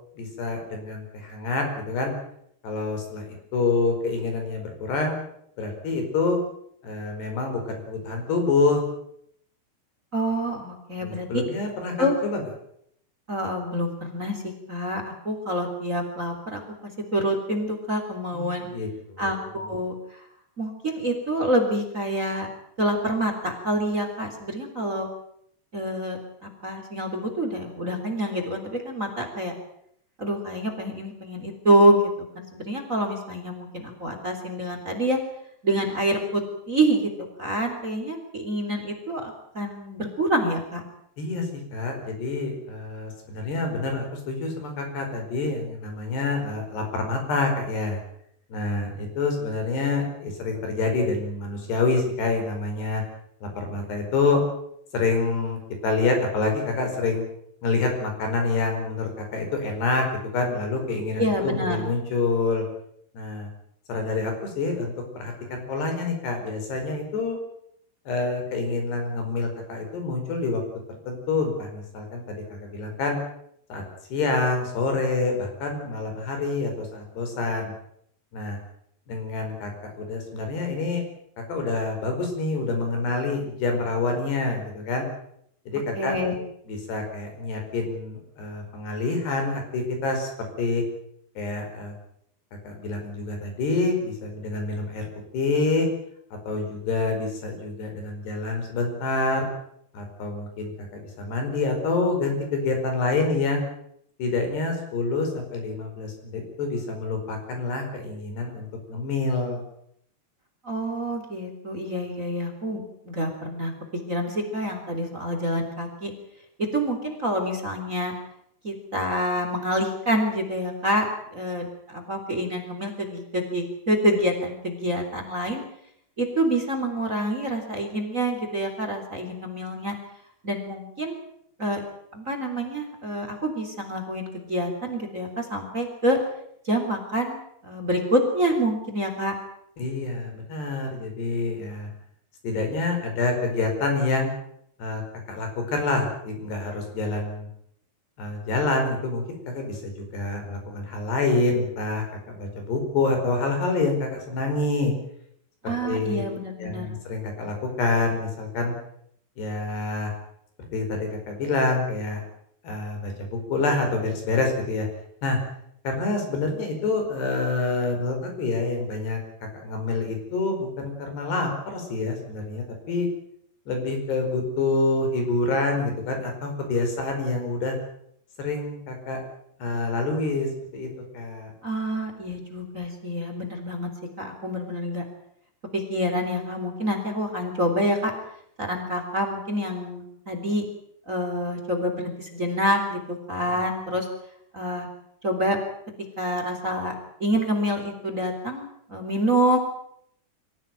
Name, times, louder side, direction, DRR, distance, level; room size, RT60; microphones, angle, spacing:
voice 1, 0.2-2.1 2.6-5.2 5.6-6.4 6.8-8.8 11.0-12.4 18.3-19.2 19.7-19.8 41.2-48.0 48.5-53.0 53.4-54.4 54.9-55.6 55.8-57.2 57.6-60.1 60.3-62.6 63.2-63.5 63.9-67.4 68.1-70.6 71.1-73.2 73.7-73.8 74.1-77.7 78.3-78.6 79.1-81.0 81.5-85.1 85.7-86.1 86.7-90.8 91.4-91.9 92.7-95.1 95.3-95.9 96.5-99.5 99.9-103.6 104.2-109.6 139.8-141.9 142.4-144.3 144.8-145.0 145.3-147.5 148.2-154.9 155.6-156.2 156.6-158.7 159.4-160.1 160.7-162.2 162.6-164.9 165.2-165.4 165.9-169.2 169.6-173.1 173.7-177.8 178.4-179.2 179.6-180.9 181.1-181.5 193.5-193.6, left 3 dB, 85° left, 4 dB, 7.0 m, -27 dB
voice 2, 10.1-11.4 12.0-12.1 13.3-16.6 17.1-18.7 19.2-20.2 20.6-22.5 22.8-25.1 25.7-29.5 30.2-32.1 32.3-35.2 35.6-37.1 37.4-40.8 61.2-61.8 85.9-86.4 110.6-116.1 116.6-118.1 118.6-121.1 121.3-125.6 126.2-130.0 130.4-131.1 131.6-131.8 132.1-136.2 136.6-139.3 155.6-157.0 181.6-183.9 184.2-185.1 185.7-188.1 188.6-190.7 191.1-194.1 194.5-194.9 195.2-195.6 196.2-196.9 197.2-199.6, equal, 20° right, 5 dB, 3.3 m, -27 dB
24.0 x 16.0 x 9.1 m, 0.70 s
omnidirectional pair, 4.7 m